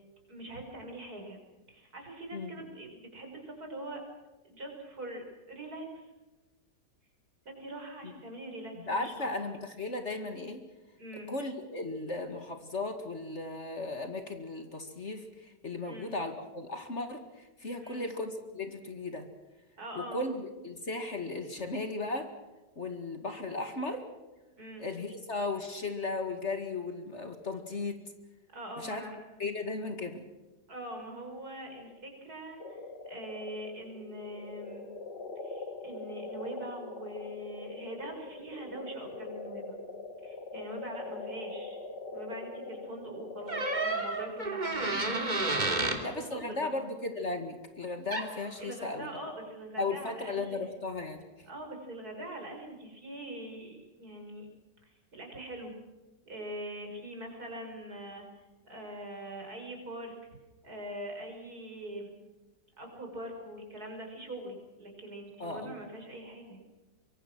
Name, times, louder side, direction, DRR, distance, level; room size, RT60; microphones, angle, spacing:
voice 1, 0.3-1.4 1.7-4.0 4.4-6.1 7.5-9.6 11.0-11.3 15.8-16.1 17.8-18.1 19.8-20.2 24.6-24.9 28.5-29.2 30.7-34.9 35.4-39.8 40.2-41.8 42.1-45.0 45.7-46.8 48.6-50.6 51.4-54.5 54.8-55.7 56.3-58.2 58.6-60.1 60.6-62.1 62.8-66.6, right 1 dB, 60° right, 2 dB, 6.3 m, -43 dB
voice 2, 8.8-10.6 11.3-19.3 19.9-22.3 22.8-24.0 24.8-28.0 28.8-29.1 29.4-30.2 44.9-45.1 46.0-49.1 49.8-51.2 65.4-65.8, left 2 dB, 40° left, 6 dB, 2.4 m, -36 dB
sound 1, 32.6-44.0, left 3 dB, 75° left, 2.9 m, -43 dB
sound 2, 43.5-46.0 48.1-48.3, right 2 dB, 25° right, 2.9 m, -30 dB
24.5 x 24.5 x 6.3 m, 1.1 s
omnidirectional pair, 1.8 m